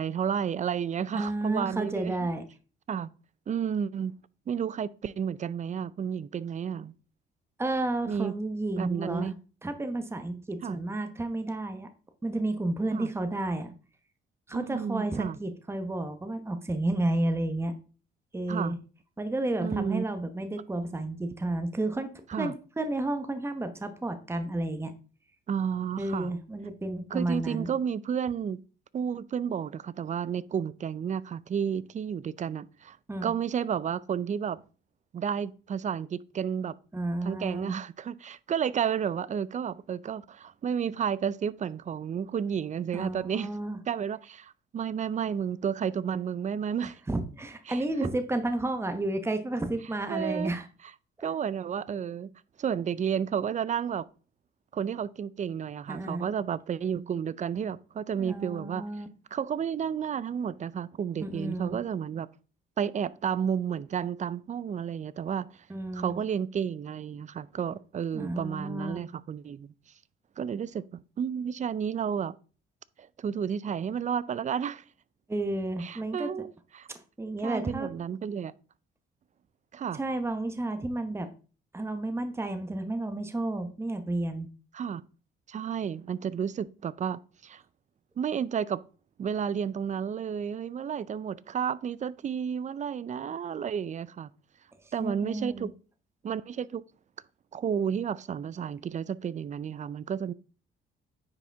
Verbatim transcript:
เท่าไหร่อะไรอย่างเงี้ยอ่าค่ะประมาณเข้านี้เลยใจได้ค่ะอืมไม่รู้ใครเป็นเหมือนกันไหมอ่ะคุณหญิงเป็นไหมอ่ะเอ่อขมีองหญิงเหรอแบบนั้นไหมถ้าเป็นภาษาอังกฤษส่วนมาค่ะกถ้าไม่ได้อะมันจะมีกลุ่มเพื่อนที่เขาค่ะได้อะอืเขาจะคมอยสะค่ะกิดคอยบอกว่ามันออกเสียงยังไงอะไรอย่างเงี้ยเออค่ะมันก็เลยแบอืมบทำให้เราแบบไม่ได้กลัวภาษาอังกฤษขนาดนั้นคือค่อนเพื่อนค่ะเพื่อนในห้องค่อนข้างแบบซัพพอร์ตกันอะไรอย่างเงี้ยอ่าเออค่ะ มันจะเป็นปคือจระมาณนั้นริงๆก็มีเพื่อนพูดเพื่อนบอกนะคะแต่ว่าในกลุ่มแก๊งอะค่ะที่ที่อยู่ด้วยกันอะก็ไม่อืมใช่แบบว่าคนที่แบบได้ภาษาอังกฤษกันแบบอ่ทั้งแก๊งาอะก็ก็เลยกลายเป็นแบบว่าเออก็แบบเออก็ไม่มีพายกระซิบเหมือนของคุณหญิงกันสิอ๋คะตอนนี้ อ กลายเป็นว่าไม่ไม่ไม่มึงตัวใครตัวมันมึงไม่ไม่ไม่ อันนี้กระซิบกันทั้งห้องอ่ะอยู่ไกลๆก็กระซิบมาเอออะไรอย่างเงี้ยก็เหมือนแบบว่าเออส่วนเด็กเรียนเขาก็จะนั่งแบบคนที่เขาเก่งๆหน่อยอะอ่ค่ะเขาก็จะาแบบไปอยู่กลุ่มเดียวกันที่แบบเขาจะมีอ่ฟีลแบบว่าาเขาก็ไม่ได้นั่งหน้าทั้งหมดนะคะกลุ่มเด็กเรียนอืมอืมเขาก็จะเหมือนแบบไปแอบตามมุมเหมือนกันตามห้องอะไรอย่างเงี้ยแต่ว่าอืเขาก็เรียนมเก่งอะไรอย่างเงี้ยค่ะก็เอออ่ประมาณนั้นาเลยค่ะคุณเองก็เลยรู้สึกแบบอืมวิชานี้เราแบบถูๆไถๆให้มันรอดไปแล้วกัน เออมันก็จะอย่างเงี้ยใช่แหละถ้าเป็นแบบนั้นไปเลยอะค่ะใช่บางวิชาที่มันแบบเราไม่มั่นใจมันจะทำให้เราไม่ชอบไม่อยากเรียนค่ะใช่มันจะรู้สึกแบบว่าไม่เอนจอยกับเวลาเรียนตรงนั้นเลยเฮ้ยเมื่อไหร่จะหมดคาบนี้สักทีเมื่อไหร่นะอะไรอย่างเงี้ยค่ะแต่ใชมันไม่ใช่ทุก่มันไม่ใช่ทุกครูที่แบบสอนภาษาอังกฤษแล้วจะเป็นอย่างนั้นเนี่ยค่ะมันก็จะ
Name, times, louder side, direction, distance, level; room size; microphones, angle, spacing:
voice 1, 0.0-2.3 2.9-3.1 3.5-4.1 4.5-6.9 8.1-8.3 8.7-9.4 10.6-10.8 12.9-13.1 14.5-15.4 18.5-18.8 19.6-20.1 22.3-22.5 25.5-26.3 27.1-28.6 28.9-33.0 33.2-34.6 35.1-36.7 37.2-43.5 43.9-47.0 47.7-48.1 50.1-50.5 51.2-52.3 52.6-54.1 54.7-58.9 59.3-62.3 62.8-65.5 65.9-69.7 70.4-72.4 73.0-74.8 75.8-76.9 77.4-78.5 79.7-80.0 84.7-85.0 85.5-87.6 88.2-88.8 89.2-94.3 94.9-95.7 96.2-96.8 97.5-100.3, right 8 dB, 40° right, 0.4 m, -31 dB
voice 2, 1.1-2.4 7.6-9.3 9.6-11.9 12.2-13.7 14.5-17.7 18.3-18.8 19.2-22.1 22.4-24.9 26.0-27.7 33.1-33.3 36.9-37.7 42.9-43.8 47.1-50.6 55.9-56.3 58.2-59.1 61.2-61.8 65.7-66.2 68.1-69.0 75.3-76.3 77.2-77.9 79.9-81.3 81.7-84.5 95.0-95.7, right 2 dB, 15° right, 1.0 m, -31 dB
9.5 x 5.0 x 3.4 m
cardioid pair, 90°, 20 cm